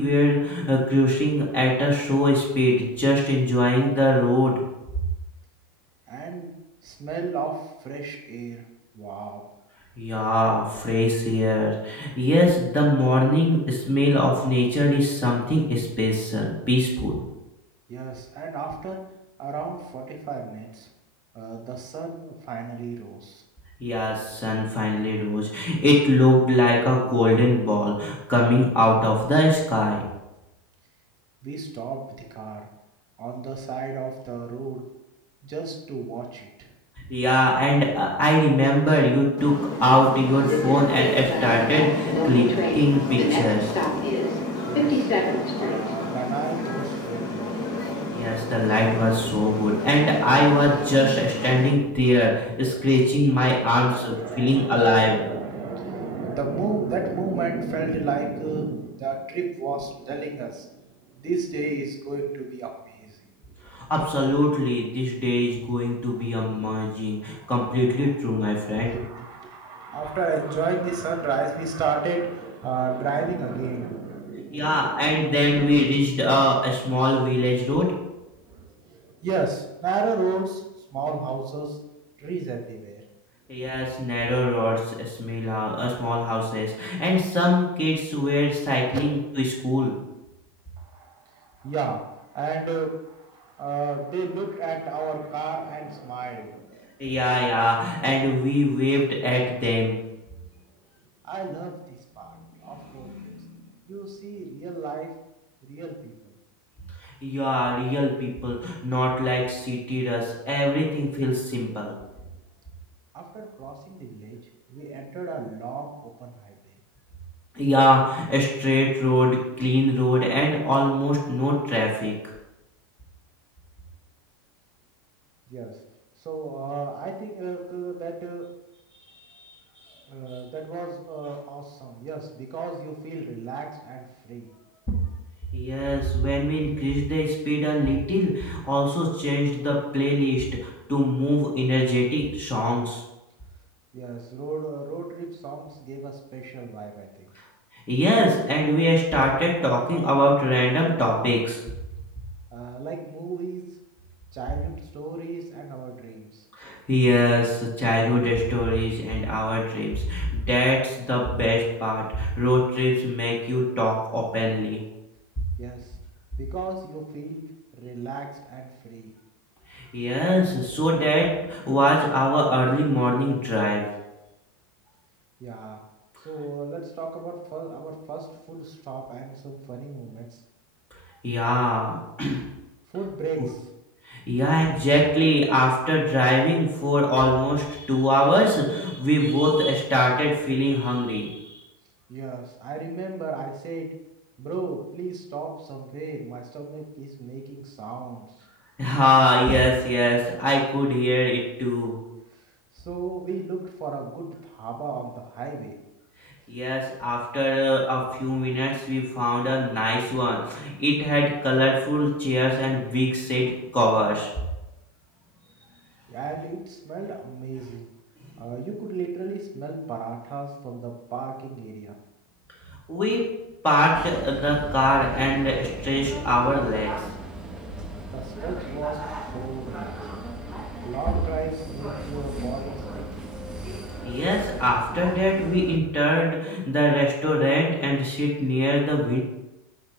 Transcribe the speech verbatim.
were uh, cruising at a slow speed, just enjoying the road. And smell of fresh air. Wow. Yeah, fresh air. Yes, the morning smell of nature is something special, peaceful. Yes, and after around forty-five minutes, uh, the sun finally rose. Yeah, sun finally rose. It looked like a golden ball coming out of the sky. We stopped the car on the side of the road just to watch it. Yeah, and uh, I remember you took out your phone and started clicking pictures. The night was very beautiful. Yes, the light was so good, and I was just standing there, scratching my arms, feeling alive. The move, that movement felt like uh, the trip was telling us this day is going to be amazing. Absolutely, this day is going to be amazing. Completely true, my friend. After enjoying the sunrise, we started uh, driving again. Yeah, and then we reached a, a small village road. Yes, narrow roads, small houses, trees everywhere. Yes, narrow roads, small, hou- uh, small houses, and some kids were cycling to school. Yeah, and uh, uh, they looked at our car and smiled. Yeah, yeah, and we waved at them. I love this part of road trips. You see real life, real people. Yeah, real people, not like city rush. Everything feels simple. After crossing the village, we entered a long open highway. Yeah, a straight road, clean road, and almost no traffic. Yes. So uh, I think uh, th- that uh, uh, that was uh, awesome. Yes, because you feel relaxed and free. Yes, when we increased the speed a little, also changed the playlist to move energetic songs. Yes, road uh, road trip songs gave a special vibe, I think. Yes, and we started talking about random topics. Uh, like movies, childhood stories, and our dreams. Yes, childhood stories and our trips. That's the best part. Road trips make you talk openly. Yes, because you feel relaxed and free. Yes, so that was our early morning drive. Yeah. So let's talk about fir- our first food stop and some funny moments. Yeah, Food breaks. yeah, exactly. After driving for almost two hours, we both started feeling hungry. Yes, I remember I said, bro, please stop somewhere. My stomach is making sounds. Ah, yes, yes, I could hear it too. So we looked for a good dhaba on the highway. Yes, after a few minutes, we found a nice one. It had colorful chairs and big seat covers. And it smelled amazing. Uh, you could literally smell parathas from the parking area. We parked the car and stretched our legs. The stretch was so relaxing. Long drives make your body stiff. Yes, after that, we entered the restaurant and sit near the window.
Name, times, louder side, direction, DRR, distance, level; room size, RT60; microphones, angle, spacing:
voice 1, 0.0-4.5 10.0-17.2 23.8-30.0 37.1-43.8 48.1-55.2 63.7-68.9 74.5-77.9 83.5-89.9 97.0-100.0 103.0-103.6 107.0-111.9 117.5-122.1 135.5-143.0 147.9-151.6 156.6-164.8 169.7-173.8 181.2-182.4 184.0-191.6 198.8-201.9 206.5-214.3 222.9-223.2 223.6-227.0 234.0-239.2, left 1 dB, 15° left, -3 dB, 1.4 m, -22 dB
voice 2, 6.1-6.5 6.8-8.6 8.9-9.4 17.9-19.0 19.4-20.9 21.3-23.4 31.4-32.7 33.2-35.0 35.4-36.7 44.2-45.1 45.6-47.9 52.6-63.3 63.6-63.7 66.2-66.3 67.2-76.6 77.6-77.7 78.4-81.8 82.2-83.0 90.8-97.9 101.2-102.3 102.6-103.1 103.9-105.1 105.6-106.3 111.6-112.2 113.1-116.6 125.5-125.8 126.2-128.5 130.1-134.5 143.9-147.1 152.5-153.6 154.3-156.4 165.6-165.9 166.4-167.4 167.8-169.1 175.4-175.8 176.2-180.3 182.9-183.7 192.1-193.9 194.4-198.3 202.7-205.7 216.1-217.9 218.4-222.0 228.1-230.2 230.8-233.3, right 4 dB, 35° right, 3 dB, 1.1 m, -33 dB
sound 1, 39.4-51.7, left 2 dB, 30° left, 0.8 m, -27 dB
sound 2, 223.9-235.8, right 1 dB, 5° right, 0.5 m, -36 dB
5.7 x 3.7 x 4.4 m, 0.95 s
supercardioid pair, 125°, 12 cm